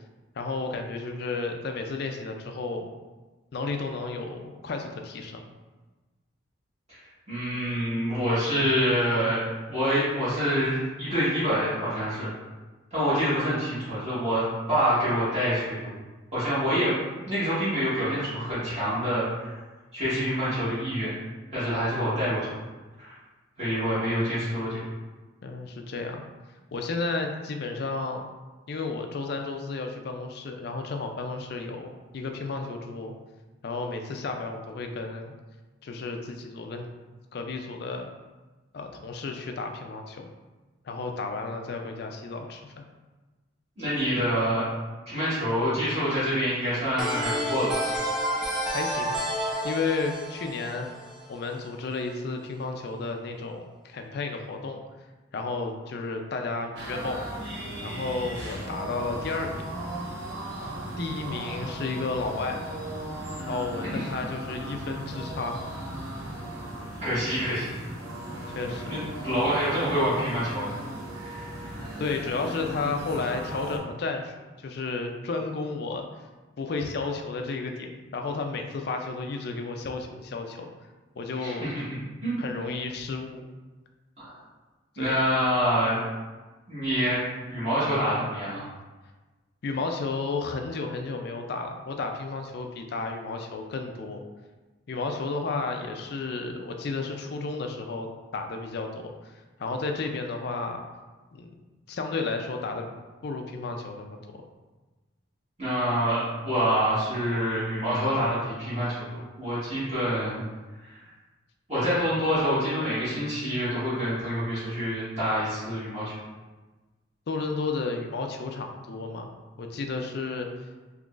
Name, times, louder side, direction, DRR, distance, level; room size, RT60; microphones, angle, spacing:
voice 1, 0.4-2.9 3.5-5.4 25.4-26.2 26.7-28.2 28.7-33.1 33.6-35.3 35.8-36.8 37.3-38.1 38.7-40.3 40.8-42.8 48.7-49.2 49.6-50.9 51.3-54.8 55.3-57.4 57.8-59.6 61.0-62.6 63.3-65.6 68.5-69.0 72.0-76.1 76.6-80.7 81.2-81.7 82.4-83.4 85.0-85.2 89.6-94.2 94.9-98.1 98.3-99.3 99.6-100.8 101.3-101.5 101.9-102.9 103.2-104.4 117.3-119.3 119.6-120.5, left 3 dB, 55° left, 4 dB, 0.3 m, -32 dB
voice 2, 7.3-9.4 9.7-12.3 12.9-14.4 14.7-15.9 16.3-16.9 17.2-19.5 19.9-21.1 21.5-22.5 23.0-23.2 23.6-24.8 43.8-44.6 45.1-47.8 63.9-64.1 67.0-67.7 68.9-70.7 71.1-71.9 81.4-81.8 82.2-82.4 84.2-84.4 85.0-86.0 86.7-87.2 87.5-88.6 105.6-110.4 110.8-111.0 111.7-116.1, equal, 30° right, -13 dB, 1.4 m, -26 dB
sound 1, 47.0-51.6, equal, 5° right, 0.5 m, -30 dB
sound 2, 56.8-73.8, right 1 dB, 60° right, 0.8 m, -37 dB
3.7 x 3.0 x 2.4 m, 1.2 s
head